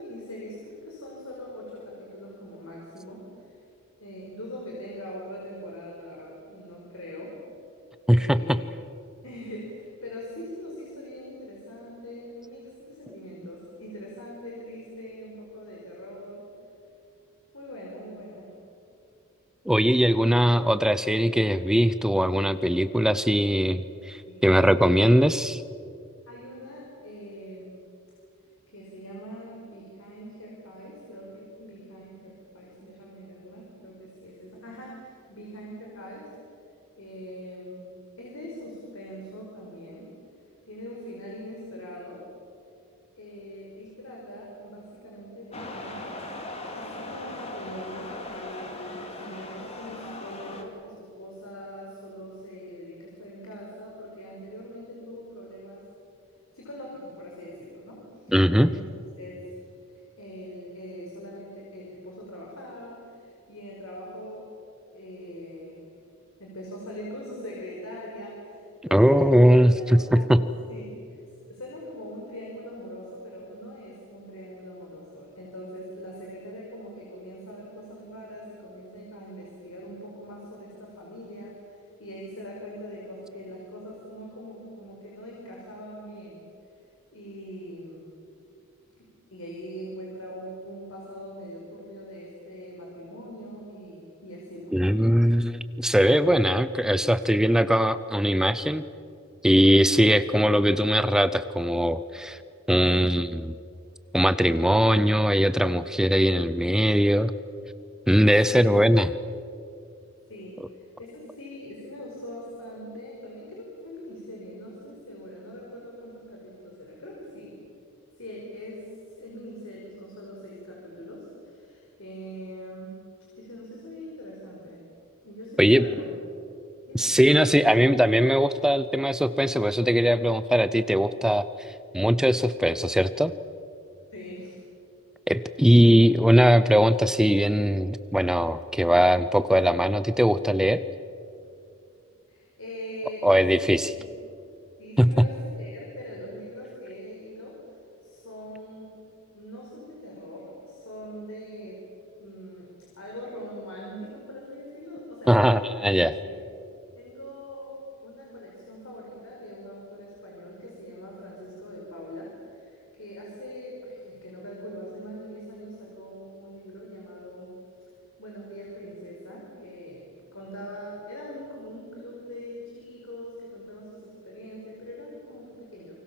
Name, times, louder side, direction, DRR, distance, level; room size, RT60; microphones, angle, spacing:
voice 1, 0.0-3.5 4.0-7.4 8.1-8.6 9.2-16.5 17.5-18.5 24.2-24.4 26.3-27.7 28.7-36.3 37.0-40.1 40.7-42.2 43.2-46.1 46.7-55.9 56.5-58.8 59.2-59.4 60.2-64.5 64.9-65.8 66.4-69.4 69.7-71.2 71.5-86.4 87.1-88.1 89.0-94.8 108.2-108.8 110.3-117.6 118.2-118.9 119.2-122.9 123.4-124.8 125.2-126.1 126.9-127.2 134.1-134.6 135.9-136.0 142.3-143.3 143.9-144.0 144.8-147.6 148.0-148.9 149.3-151.8 152.2-155.8 156.1-156.4 157.0-157.7 158.0-167.5 168.2-176.0, equal, 80° left, -2 dB, 5.2 m, -42 dB
voice 2, 8.1-8.6 19.7-25.6 58.3-58.7 68.9-70.4 94.7-98.8 99.4-102.4 102.7-103.5 104.1-107.3 108.1-109.1 125.6-125.8 126.9-131.5 131.9-133.3 135.3-140.8 143.2-143.9 145.0-145.3 155.3-156.1, equal, 5° right, 14 dB, 0.5 m, -20 dB
sound 1, 45.5-50.6, left 2 dB, 30° left, 2.9 m, -39 dB
29.0 x 24.5 x 7.5 m, 2.6 s
head